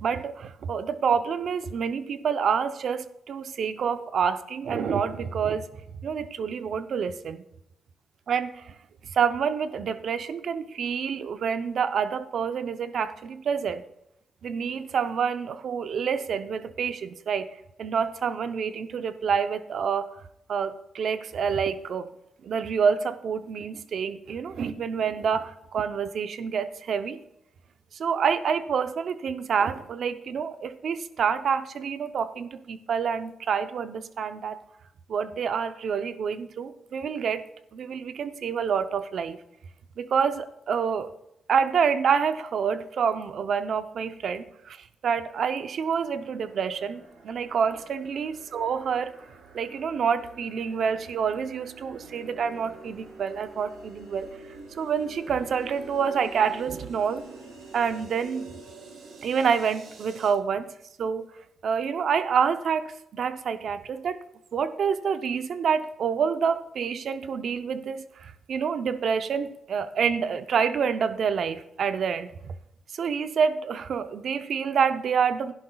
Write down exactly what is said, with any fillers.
But uh, the problem is many people ask just to sake of asking and not because you know they truly want to listen. And someone with depression can feel when the other person isn't actually present. They need someone who listen with patience, right, and not someone waiting to reply with uh, uh, clicks, uh, like uh, the real support means staying, you know even when the conversation gets heavy. So I, I personally think that, like, you know, if we start actually, you know, talking to people and try to understand that what they are really going through, we will get, we will, we can save a lot of life. Because uh, at the end, I have heard from one of my friend that I, she was into depression, and I constantly saw her, like, you know, not feeling well. She always used to say that I'm not feeling well, I'm not feeling well. So when she consulted to a psychiatrist and all, and then even I went with her once. So uh, you know, I asked that, that psychiatrist that what is the reason that all the patient who deal with this, you know, depression, uh, and uh, try to end up their life at the end. So he said they feel that they are the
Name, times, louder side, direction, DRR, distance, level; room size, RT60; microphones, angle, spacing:
voice 1, 0.0-5.7 6.0-7.4 8.3-8.7 9.1-13.9 14.4-17.5 17.8-20.1 20.5-22.1 22.4-27.2 27.9-34.6 35.1-37.5 37.7-39.4 40.0-41.1 41.5-49.1 49.5-54.3 54.8-57.3 57.7-58.6 59.2-60.7 61.0-61.3 61.6-64.2 64.5-72.5 72.9-75.5, right 6 dB, 70° right, 11 dB, 0.6 m, -27 dB
sound 1, 45.4-60.3, right 3 dB, 85° right, 2.4 m, -47 dB
16.5 x 11.0 x 2.3 m, 0.81 s
cardioid pair, 70°, 0 cm